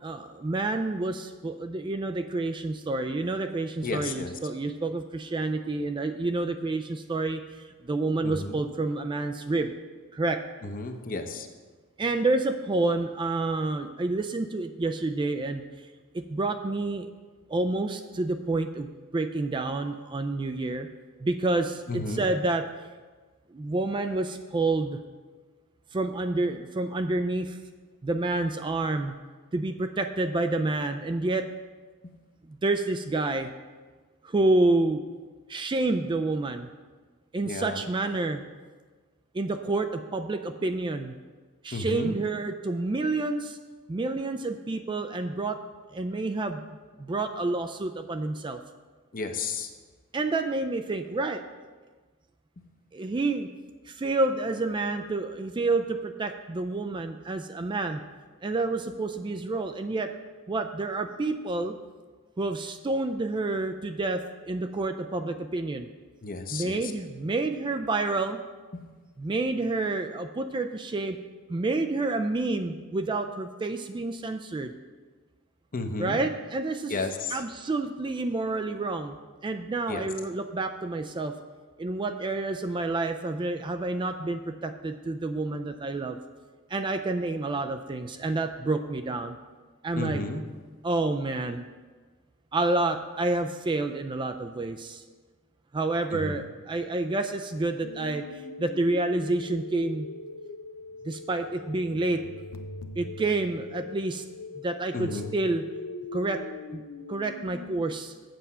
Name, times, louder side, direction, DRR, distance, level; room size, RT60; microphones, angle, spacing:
voice 1, 0.0-7.4 7.8-9.7 10.1-10.4 12.0-15.6 16.1-17.1 17.5-20.9 21.2-22.7 23.5-25.0 25.9-27.6 28.0-29.1 29.5-31.5 32.5-33.5 34.2-35.0 35.5-36.7 37.3-38.4 39.3-41.1 41.6-43.6 43.9-45.6 45.9-48.6 50.1-51.4 52.9-53.5 53.9-58.0 58.4-60.1 60.5-61.7 62.4-65.9 66.5-68.4 69.2-71.2 71.5-74.7 76.0-76.9 77.3-79.2 79.4-81.4 81.8-86.2 86.7-89.4 89.8-90.2 90.8-91.6 92.5-95.0 95.7-100.1 101.0-102.2 103.0-104.2 104.6-105.6 106.1-106.4 106.7-106.8 107.1-108.1, right 2 dB, 20° right, 7 dB, 0.3 m, -29 dB
voice 2, 3.8-4.3 8.2-8.6 10.6-11.5 21.9-22.2 32.0-32.1 37.4-37.8 41.7-42.1 49.1-49.7 66.2-66.9 68.7-68.8 75.7-76.2 76.9-77.4 79.9-80.1 90.0-90.4 96.1-96.4 104.9-105.3, left 3 dB, 40° left, 6 dB, 0.7 m, -33 dB
sound 1, 97.8-107.8, left 2 dB, 85° left, 0.7 m, -41 dB
7.8 x 7.3 x 5.5 m, 1.4 s
head